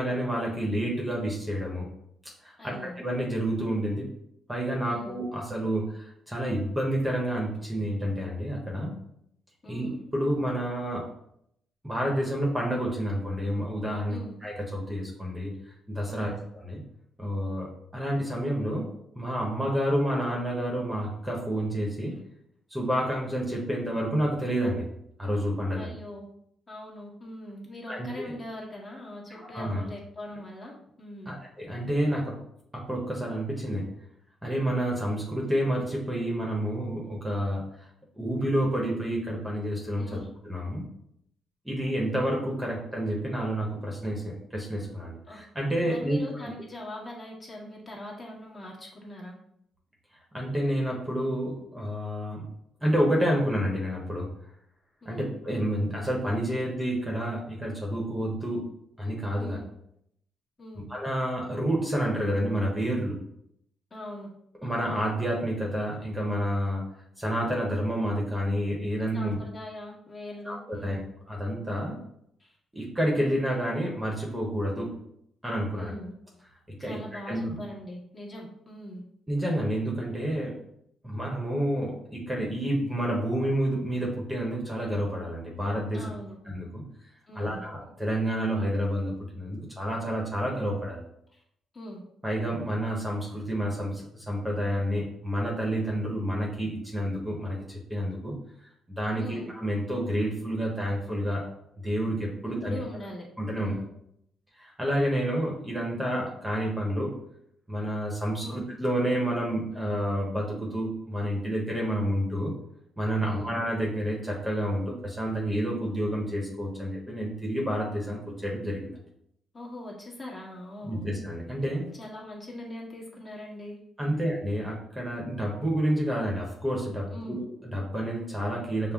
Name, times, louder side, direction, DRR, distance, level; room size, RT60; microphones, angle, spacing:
voice 1, 0.0-1.9 2.4-4.1 4.5-8.9 9.7-11.0 11.8-15.5 15.9-16.3 16.6-16.8 17.2-22.2 22.7-24.9 25.2-25.9 27.9-28.4 29.4-29.8 31.3-32.4 32.7-33.9 34.4-37.6 38.1-40.1 40.4-40.8 41.6-46.2 50.3-52.5 52.8-54.3 55.1-58.6 59.0-59.6 60.9-63.2 64.6-66.8 67.2-69.4 70.4-70.6 70.8-71.0 71.3-72.0 72.7-74.9 75.4-75.9 76.8-77.6 79.3-80.6 81.0-86.0 86.5-86.8 87.4-91.0 92.2-98.7 99.0-101.4 101.8-102.8 103.4-103.7 104.6-107.1 107.7-112.5 113.0-119.0 120.8-121.9 124.0-128.9, equal, 10° right, -2 dB, 1.0 m, -29 dB
voice 2, 2.6-3.0 4.8-5.2 9.6-9.9 14.1-14.4 16.0-16.4 25.7-26.3 26.7-31.4 40.0-40.3 45.3-45.4 45.8-49.4 55.0-55.3 59.4-59.7 60.6-60.9 63.9-64.3 68.9-71.1 72.4-72.6 75.7-76.1 76.8-79.0 85.9-86.4 87.3-87.6 91.3-91.4 91.7-92.0 99.1-99.5 102.6-103.3 103.6-103.9 108.4-108.6 113.2-113.5 119.5-121.1 121.9-124.3 127.1-127.4, left 1 dB, 30° left, -4 dB, 1.4 m, -41 dB
5.4 x 2.1 x 3.6 m, 0.74 s
cardioid pair, 90°, 0 cm